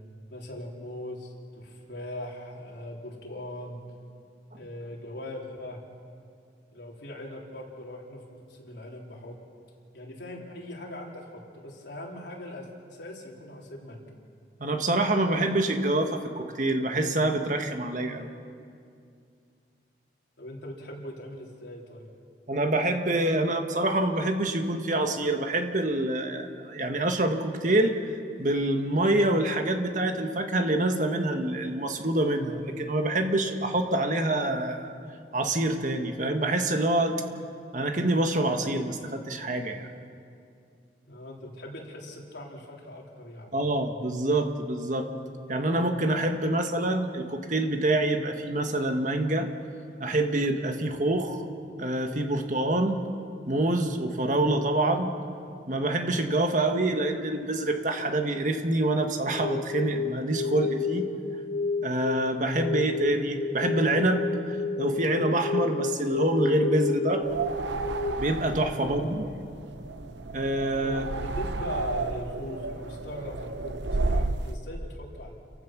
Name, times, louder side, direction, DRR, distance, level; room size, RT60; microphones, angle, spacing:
voice 1, 0.3-3.8 4.5-5.9 6.7-9.4 9.9-12.7 13.0-14.1 20.4-22.1 41.1-43.5 68.7-69.1 70.8-75.4, left 1 dB, 80° left, -2 dB, 3.7 m, -40 dB
voice 2, 14.6-18.3 22.5-28.0 28.4-34.9 35.3-37.2 37.7-39.9 43.5-45.1 45.5-49.5 50.0-51.4 51.8-53.0 53.5-55.1 55.7-61.1 61.8-67.2 68.2-69.2 70.3-71.0, right 1 dB, 45° right, 5 dB, 1.5 m, -26 dB
sound 1, 59.3-68.1, left 4 dB, 30° left, 0.7 m, -31 dB
sound 2, 67.2-74.5, right 3 dB, 90° right, 0.8 m, -32 dB
30.0 x 15.5 x 6.1 m, 2.4 s
head